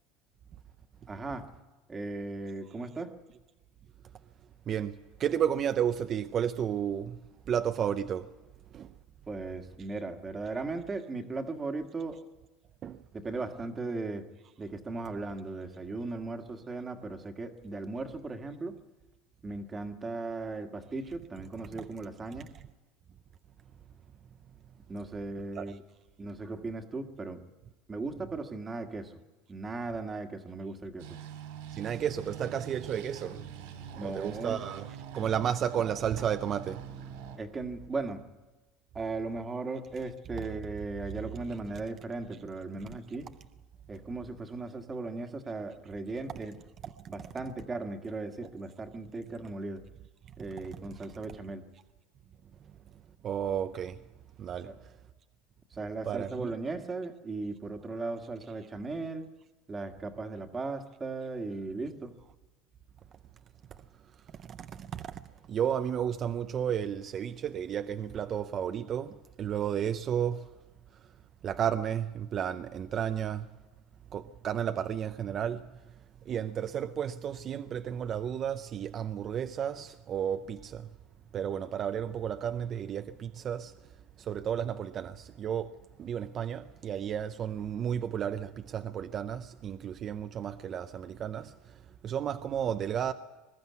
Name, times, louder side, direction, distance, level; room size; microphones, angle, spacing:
voice 1, 1.1-1.5 1.9-3.1 9.3-12.2 13.1-14.3 14.6-18.8 19.4-22.5 24.9-25.8 26.2-27.4 27.9-29.2 29.5-31.1 33.9-34.6 37.4-38.3 38.9-43.3 43.9-46.5 47.1-49.8 50.4-51.6 54.6-54.8 55.7-59.3 59.7-62.1, right 3 dB, 15° right, 1.5 m, -37 dB
voice 2, 4.7-7.2 7.5-8.3 8.7-8.9 12.8-13.0 25.6-25.7 31.7-33.6 33.9-36.8 41.1-41.2 42.9-43.0 53.2-54.0 54.4-54.7 56.0-56.5 64.4-65.2 65.5-70.5 71.4-73.5 74.1-75.7 76.3-80.9 81.3-83.7 84.2-91.8 92.0-93.1, right 9 dB, 35° right, 0.6 m, -32 dB
sound 1, 31.0-37.4, right 9 dB, 75° right, 3.3 m, -44 dB
21.5 x 13.0 x 9.4 m
supercardioid pair, 145°, 0 cm